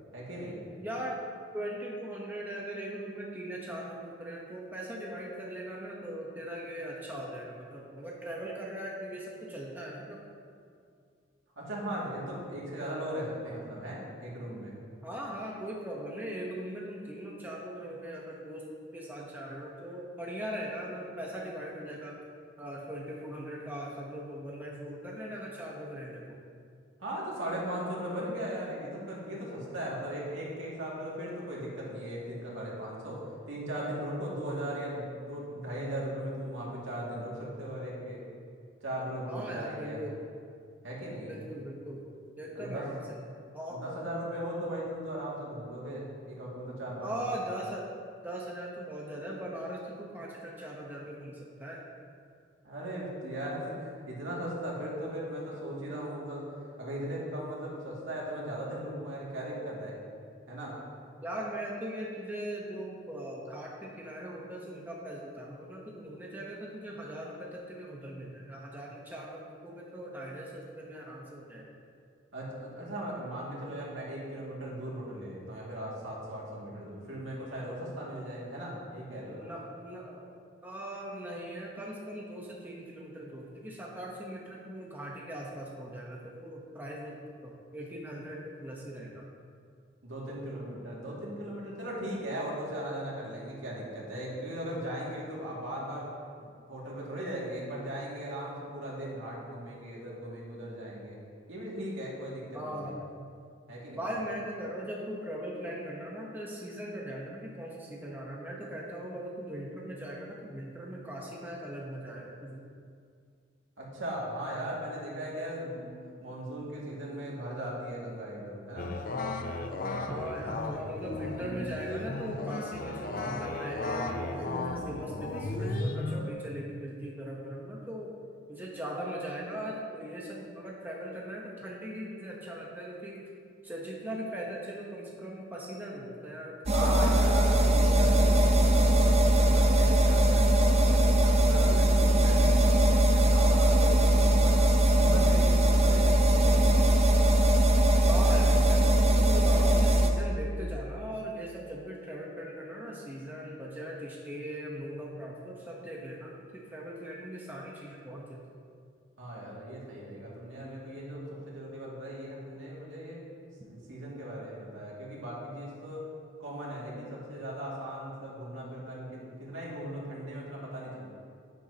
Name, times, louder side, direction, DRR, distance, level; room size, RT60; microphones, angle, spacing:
voice 1, 0.1-0.6 11.6-14.8 27.0-33.2 33.5-38.2 38.8-40.0 40.8-41.4 42.6-42.9 43.7-47.3 52.6-56.5 56.8-60.0 60.5-60.8 72.3-79.5 90.0-96.1 96.4-101.2 101.5-102.9 103.7-104.0 113.8-116.0 116.2-118.9 136.7-144.6 144.9-147.5 148.0-148.6 159.2-163.2 163.7-166.0 166.4-171.1, right 1 dB, 80° right, -5 dB, 2.2 m, -38 dB
voice 2, 0.8-1.2 1.5-10.2 15.0-22.2 22.6-26.4 39.3-40.2 41.3-42.0 42.4-43.0 43.5-43.8 47.0-47.9 48.2-51.9 61.2-71.7 79.2-80.3 80.6-89.3 94.7-94.8 102.5-103.1 104.0-112.6 120.1-128.1 128.5-133.2 133.6-138.4 148.1-158.4, right 1 dB, 10° right, -3 dB, 0.9 m, -40 dB
sound 1, 118.8-126.3, left 2 dB, 45° left, 0.5 m, -35 dB
sound 2, 136.7-150.1, right 1 dB, 30° right, 0.6 m, -22 dB
10.0 x 9.2 x 2.9 m, 2.2 s
head